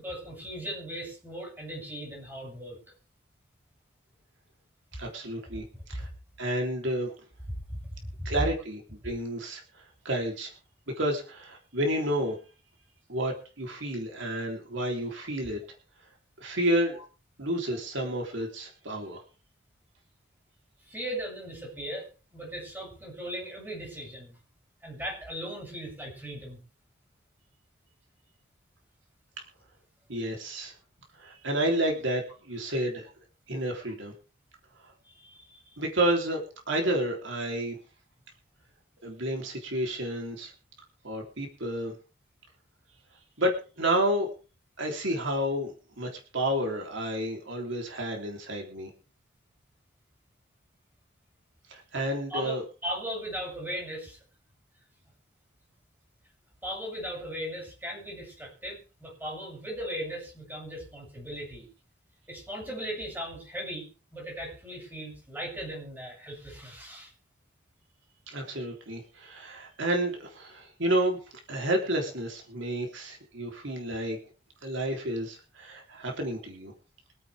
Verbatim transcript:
Because fusion wastes more energy than hard work. Absolutely. And uh, clarity brings courage because when you know what you feel and why you feel it, fear loses some of its power. Fear doesn't disappear, but it stops controlling every decision. And that alone feels like freedom. Yes. And I like that you said inner freedom because uh, either I blame situations or people, but now I see how much power I always had inside me. And Power, uh, power without awareness, power without awareness can be destructive, but power with awareness becomes responsibility. Responsibility sounds heavy, but it actually feels lighter than uh, helplessness. absolutely. And you know, helplessness makes you feel like life is happening to you.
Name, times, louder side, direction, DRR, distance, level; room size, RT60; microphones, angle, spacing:
voice 1, 0.0-2.8 5.7-6.1 7.7-8.4 20.8-24.4 24.8-26.6 35.0-35.8 52.3-54.2 56.6-61.7 62.3-63.9 64.1-67.1, equal, 10° right, -1 dB, 7.0 m, -38 dB
voice 2, 4.9-5.6 5.9-6.1 6.4-7.1 8.2-10.5 11.0-12.4 13.1-15.6 16.4-17.0 17.4-19.2 30.1-30.7 31.2-33.1 33.5-34.1 35.8-37.8 39.0-40.5 41.0-41.9 43.4-44.3 44.8-48.9 51.7-52.6 68.3-71.2 71.5-74.2 74.6-76.7, right 1 dB, 70° right, 1 dB, 3.4 m, -30 dB
25.0 x 9.0 x 3.5 m, 0.35 s
head